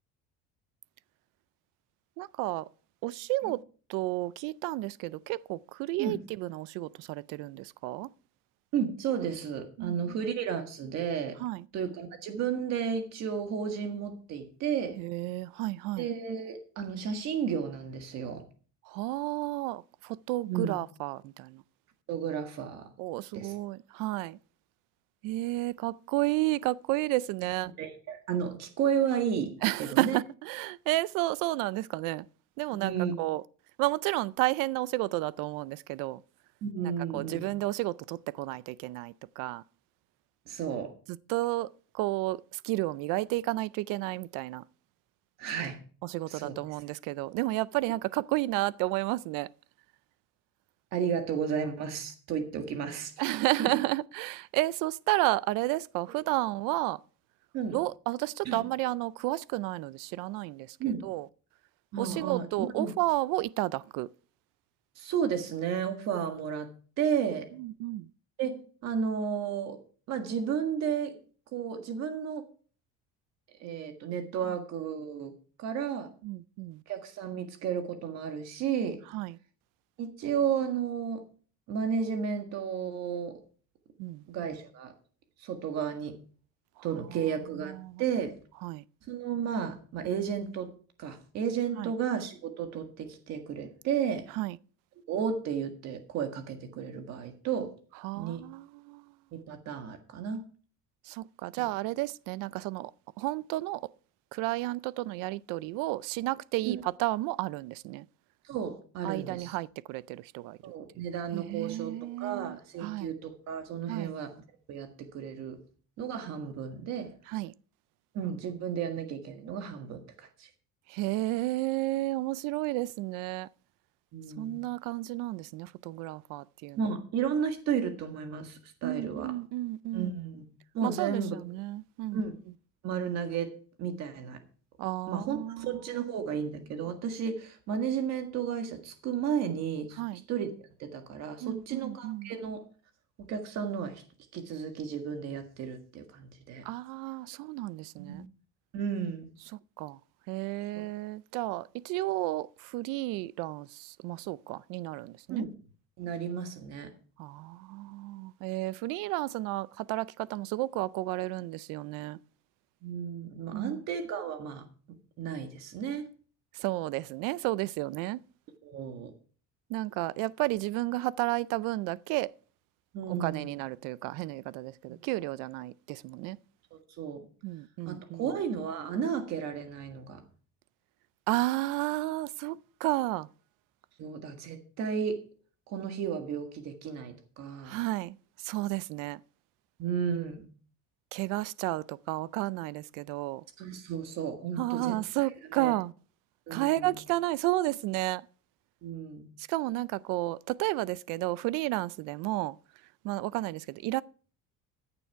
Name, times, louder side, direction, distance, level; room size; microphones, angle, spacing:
voice 1, 2.2-2.6 3.0-3.6 3.9-8.1 9.8-10.2 11.4-11.6 15.0-16.1 18.9-21.6 23.0-24.4 25.2-27.7 29.6-32.3 32.6-33.4 33.8-36.2 37.1-39.6 41.3-41.7 41.9-44.6 46.0-49.5 53.2-57.0 57.7-60.8 61.0-61.3 62.0-64.1 67.6-68.1 76.2-76.8 79.1-79.4 84.0-84.2 86.8-87.3 87.8-88.0 88.6-88.8 91.8-91.9 94.3-94.6 98.0-99.0 101.1-102.9 103.2-103.8 104.3-108.0 109.0-110.6 111.3-113.1 113.9-114.1 117.3-117.5 120.9-123.5 124.4-126.9 128.8-130.1 130.8-132.2 134.8-136.0 140.0-140.2 141.4-142.3 146.6-148.3 149.8-150.0 150.3-155.4 157.2-162.2 163.5-163.8 166.5-168.2 169.7-172.3 173.1-176.4 177.4-178.3 181.3-183.3 187.6-189.2 191.1-193.4 194.6-195.9 196.5-198.2 199.4-202.6 203.0-204.0, right 18 dB, 70° right, 0.5 m, -32 dB
voice 2, 8.7-11.4 11.7-15.0 16.0-18.4 20.5-20.8 22.1-22.9 23.3-23.5 27.8-30.2 32.7-33.2 36.6-37.4 40.5-40.9 45.4-45.8 46.3-46.6 50.9-53.7 57.5-57.8 58.5-58.6 60.8-61.0 61.9-62.9 65.0-66.7 67.0-67.5 68.4-69.8 70.1-71.2 71.5-72.4 73.6-75.3 75.6-76.1 76.9-79.0 80.0-81.2 81.7-83.4 84.3-84.9 85.4-86.2 86.8-88.3 89.1-90.7 91.0-94.3 95.1-97.7 98.2-98.4 99.3-100.4 101.6-101.7 106.7-106.8 108.4-109.6 110.6-114.4 114.7-115.6 116.0-117.1 118.1-120.5 124.1-124.6 126.8-129.4 129.9-130.4 130.7-131.4 132.1-132.3 132.8-133.5 133.8-134.4 135.1-140.0 140.3-140.5 140.8-142.6 143.2-144.0 144.3-146.6 148.0-148.2 148.7-149.3 155.3-155.5 156.0-156.9 162.8-164.6 165.2-166.1 168.6-169.1 172.9-173.6 177.0-177.2 177.9-180.2 184.0-185.2 185.7-187.7 189.8-190.4 193.6-195.0 195.5-195.7 196.5-196.9 198.8-199.3, right 7 dB, 50° right, 1.7 m, -33 dB
14.5 x 6.9 x 4.6 m
cardioid pair, 175°, 34 cm